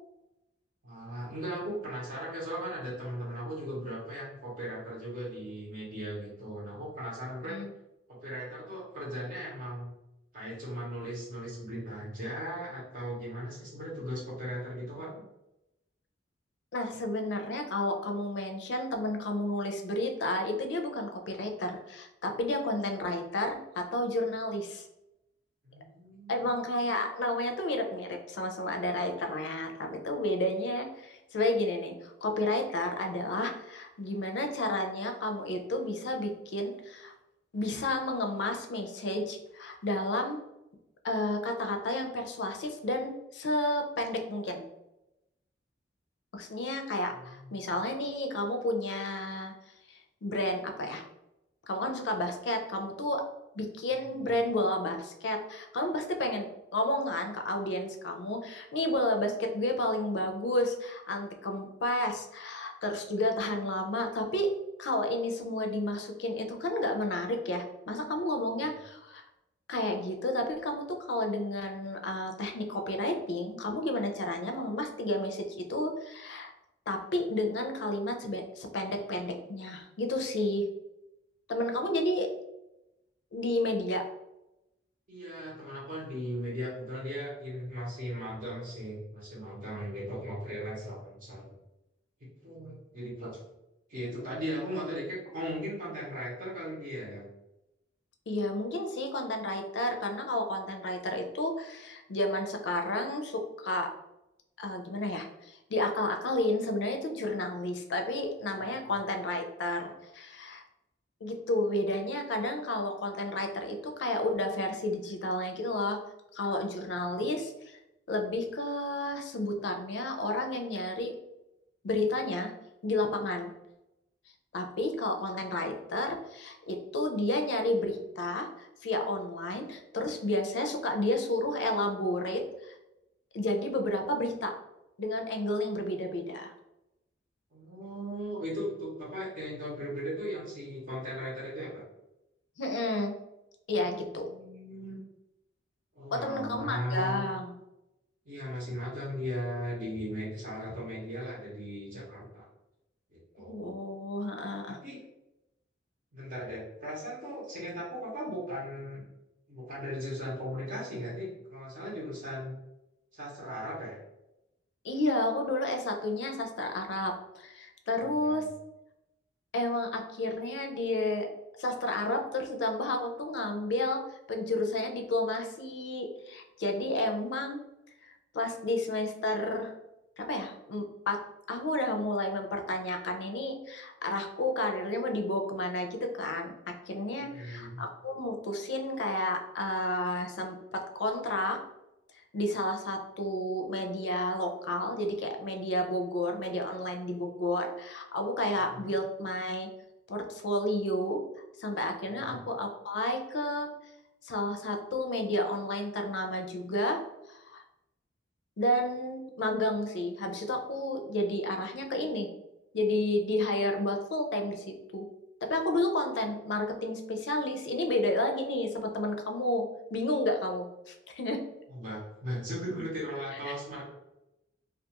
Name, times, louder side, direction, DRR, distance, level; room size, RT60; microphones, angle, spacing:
voice 1, 0.8-7.6 8.2-9.9 10.3-15.2 25.6-26.5 47.2-47.7 54.1-54.2 85.1-91.5 92.4-93.4 93.9-97.3 108.7-108.9 117.1-117.2 137.5-141.8 143.8-145.0 145.9-147.3 148.2-152.5 153.1-153.8 154.7-155.0 156.1-159.0 159.5-162.6 163.1-164.0 168.0-168.5 187.2-187.8 198.7-198.9 202.2-202.4 221.7-223.8, equal, 50° right, -5 dB, 0.9 m, -38 dB
voice 2, 16.7-24.9 26.3-37.1 37.5-40.4 41.0-44.6 46.3-49.5 49.9-51.0 51.7-53.2 53.5-64.5 64.8-69.2 69.7-76.5 76.9-80.7 81.5-82.3 83.3-84.0 98.3-103.9 104.6-110.6 111.2-116.0 116.3-117.8 118.1-121.1 121.8-122.5 122.8-123.5 124.5-132.8 133.3-134.5 135.0-136.5 142.6-143.1 143.7-144.3 146.1-147.5 153.5-154.8 164.8-168.5 169.5-171.3 171.6-174.0 174.3-177.6 178.3-179.7 180.2-181.2 181.5-191.6 192.3-199.7 200.1-201.2 201.6-203.7 204.2-207.0 207.3-207.6 208.6-212.3 212.7-215.1 215.4-219.7 219.9-221.4 223.3-223.5, left 1 dB, 70° left, 5 dB, 0.4 m, -31 dB
2.3 x 2.3 x 2.8 m, 0.90 s
head